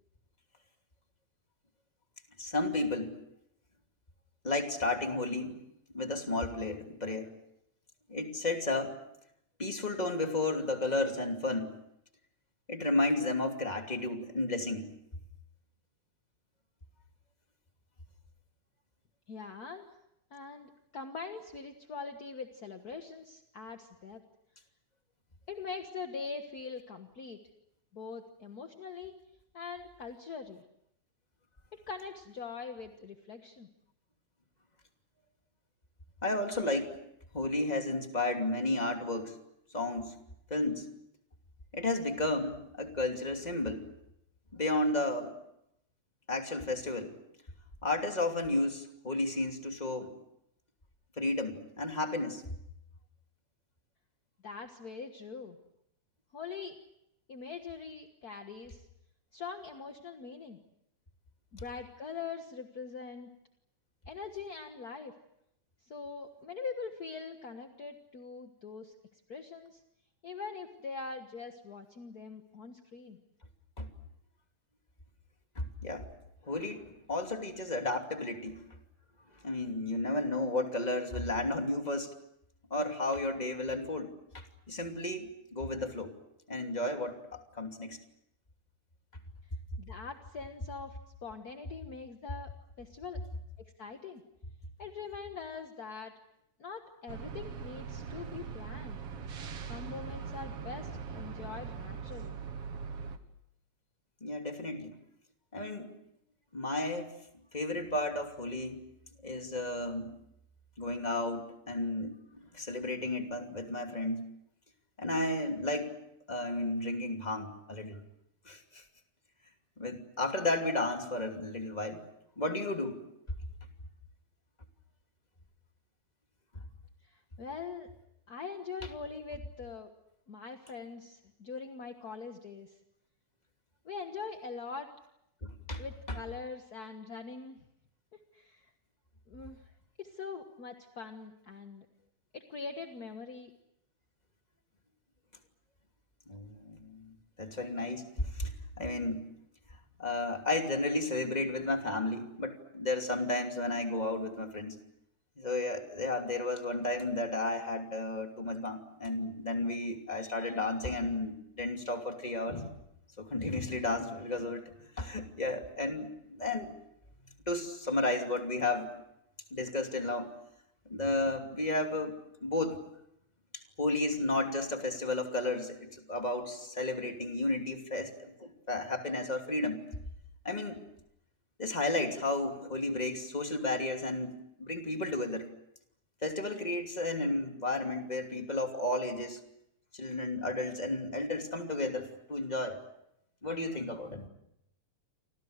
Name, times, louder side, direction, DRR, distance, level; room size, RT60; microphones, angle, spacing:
voice 1, 2.4-3.1 4.4-5.6 5.9-7.3 8.1-9.0 9.6-11.7 12.7-14.9 36.2-36.9 37.3-39.3 39.7-40.2 40.5-40.9 41.7-43.9 44.5-45.3 46.3-47.2 47.8-50.1 51.2-52.4 73.8-73.9 75.6-76.1 76.4-78.6 79.4-82.1 82.7-84.1 84.3-86.1 86.5-88.0 104.2-104.9 105.5-106.0 106.5-107.1 107.5-108.8 109.2-110.2 110.8-112.2 112.5-114.3 115.0-116.0 116.3-118.0 118.4-118.8 119.8-122.0 122.4-123.0 135.4-135.8 136.1-136.2 146.3-148.0 148.3-148.5 148.8-149.2 150.0-154.8 155.4-162.7 163.2-166.7 167.5-169.0 169.5-170.3 170.9-172.1 172.4-172.8 173.5-178.1 178.4-179.8 180.4-180.8 181.6-185.5 186.2-189.4 189.9-192.8 193.4-194.3, left 2 dB, 15° left, 4 dB, 2.5 m, -33 dB
voice 2, 19.3-19.9 20.3-24.2 25.5-27.4 27.9-29.1 29.5-30.6 31.7-33.7 54.4-55.6 56.3-56.8 57.3-58.9 59.3-60.6 61.5-63.3 64.1-65.1 65.8-69.8 70.2-73.2 89.8-93.2 93.6-94.2 94.8-96.1 96.6-99.1 99.7-102.4 127.0-127.9 128.3-129.9 130.3-132.8 133.8-134.9 135.8-137.6 138.1-138.7 139.3-139.7 140.0-141.9 142.3-143.5, left 5 dB, 45° left, 5 dB, 1.3 m, -43 dB
sound 1, 97.1-103.2, right 6 dB, 55° right, 2.2 m, -41 dB
29.5 x 26.0 x 6.6 m, 0.80 s
omnidirectional pair, 3.5 m